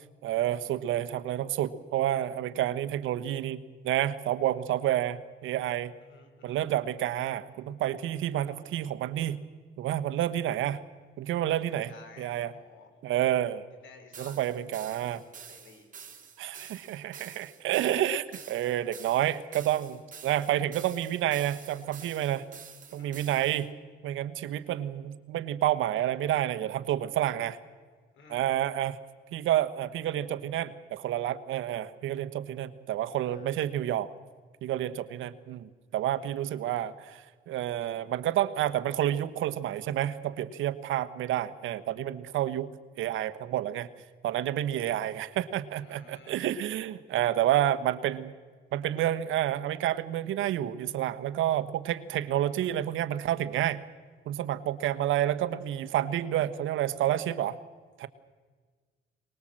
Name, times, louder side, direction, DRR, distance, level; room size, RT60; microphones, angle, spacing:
voice 1, 0.2-5.9 6.4-9.4 9.8-10.8 11.2-11.9 12.2-12.5 13.0-13.7 14.2-15.2 16.4-22.4 22.9-23.7 24.0-27.6 28.3-29.0 29.3-34.1 34.6-42.7 43.0-43.9 44.2-48.3 48.7-53.8 54.3-57.6 58.0-58.1, right 12 dB, 85° right, 12 dB, 1.2 m, -29 dB
voice 2, 6.0-6.6 11.7-12.9 13.8-14.4 14.9-15.9 22.9-23.2 28.1-28.4 33.2-33.6 36.0-36.6 45.8-46.5, left 4 dB, 75° left, 6 dB, 5.3 m, -54 dB
sound 1, 14.1-23.6, right 6 dB, 40° right, 2.9 m, -48 dB
23.5 x 20.0 x 7.6 m, 1.5 s
cardioid pair, 90°, 20 cm